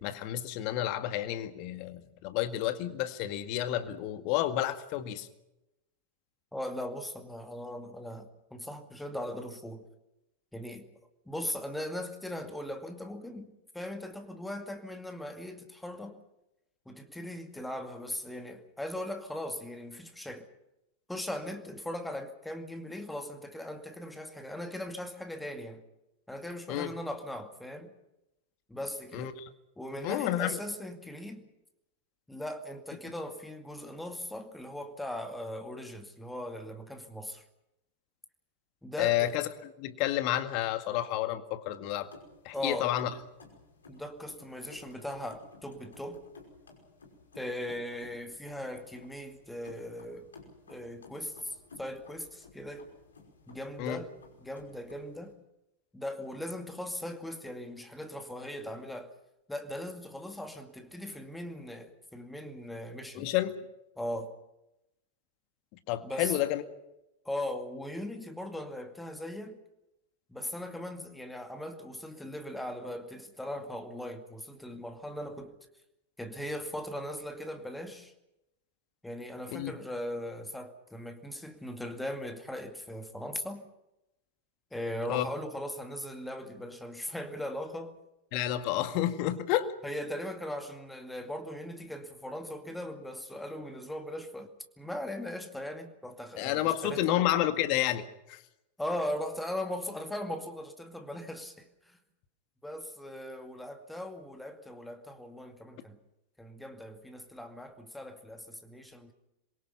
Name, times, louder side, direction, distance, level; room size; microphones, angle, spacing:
voice 1, 0.0-5.3 26.7-26.9 29.1-29.5 30.0-30.6 39.0-39.5 39.8-42.1 42.4-43.1 53.8-54.0 63.2-63.6 65.9-66.6 79.5-79.7 85.1-85.3 88.3-89.7 96.4-98.4, left 13 dB, 45° left, 1.9 m, -30 dB
voice 2, 6.5-9.9 10.5-10.9 11.3-16.2 16.9-20.5 21.1-25.8 26.3-28.0 28.7-29.3 29.8-31.4 32.3-37.4 38.8-39.3 42.5-42.9 43.9-46.2 47.4-50.3 50.7-52.9 53.5-55.4 55.9-59.1 59.5-63.3 64.0-64.4 66.0-66.5 67.2-69.6 70.3-75.6 76.2-78.1 79.0-83.7 84.7-88.0 89.8-94.5 94.8-97.2 98.8-102.0 102.6-106.0 106.4-109.1, left 1 dB, 5° left, 2.3 m, -39 dB
sound 1, 41.9-55.3, left 3 dB, 70° left, 5.5 m, -55 dB
26.5 x 23.0 x 5.6 m
figure-of-eight pair, 90°, 0 cm